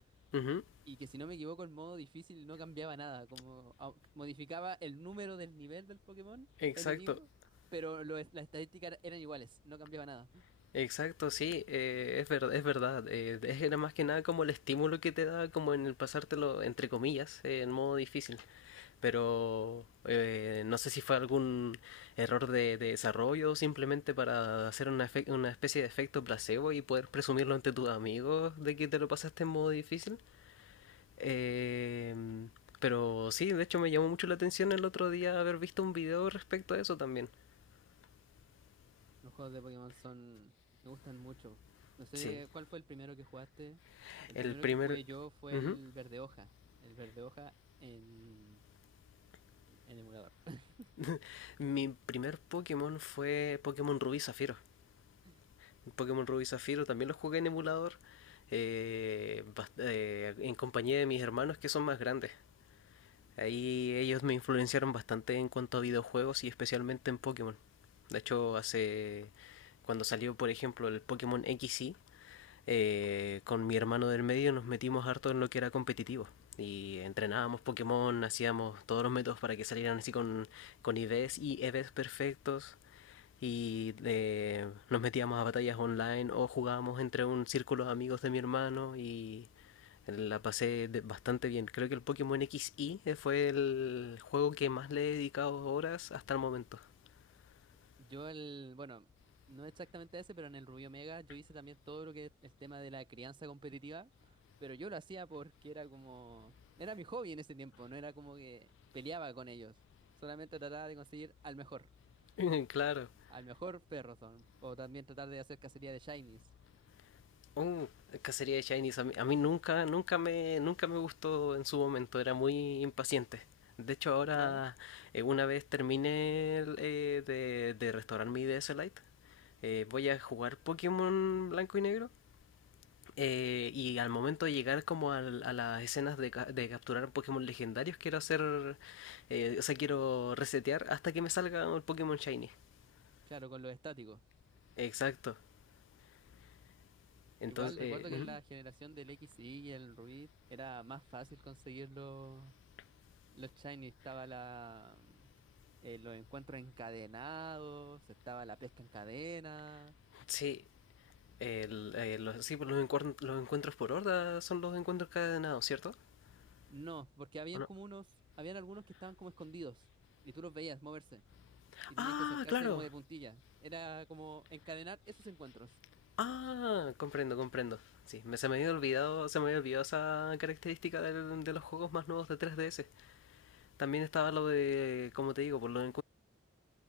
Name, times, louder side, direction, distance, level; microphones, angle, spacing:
voice 1, 0.9-6.5 6.8-7.3 7.7-10.4 39.2-40.5 40.8-41.6 42.0-43.8 44.3-46.5 46.8-47.5 47.8-48.6 49.8-50.9 55.2-55.4 98.0-99.1 99.5-104.1 104.6-108.7 108.9-109.8 110.2-111.9 113.3-116.4 124.2-124.6 143.3-144.2 147.5-152.5 153.3-155.2 155.8-159.9 166.7-168.1 168.4-169.8 170.2-171.2 171.9-175.7, right 3 dB, 25° right, 0.4 m, -47 dB
voice 2, 6.6-7.2 10.7-18.4 18.7-30.2 31.2-32.5 32.8-37.3 42.2-42.4 44.0-45.0 45.5-45.8 51.0-54.6 56.0-58.0 58.5-62.3 63.4-67.6 68.1-69.3 69.9-71.9 72.3-72.4 72.7-76.3 76.6-82.7 83.4-89.4 90.1-96.8 112.4-113.1 117.6-117.9 118.2-123.4 123.8-128.9 129.6-132.1 133.2-142.5 144.8-145.3 147.4-148.4 160.3-160.6 161.4-165.9 167.5-167.7 171.8-172.8 176.2-177.8 178.1-182.8 183.8-186.0, left 8 dB, 80° left, 0.3 m, -35 dB
head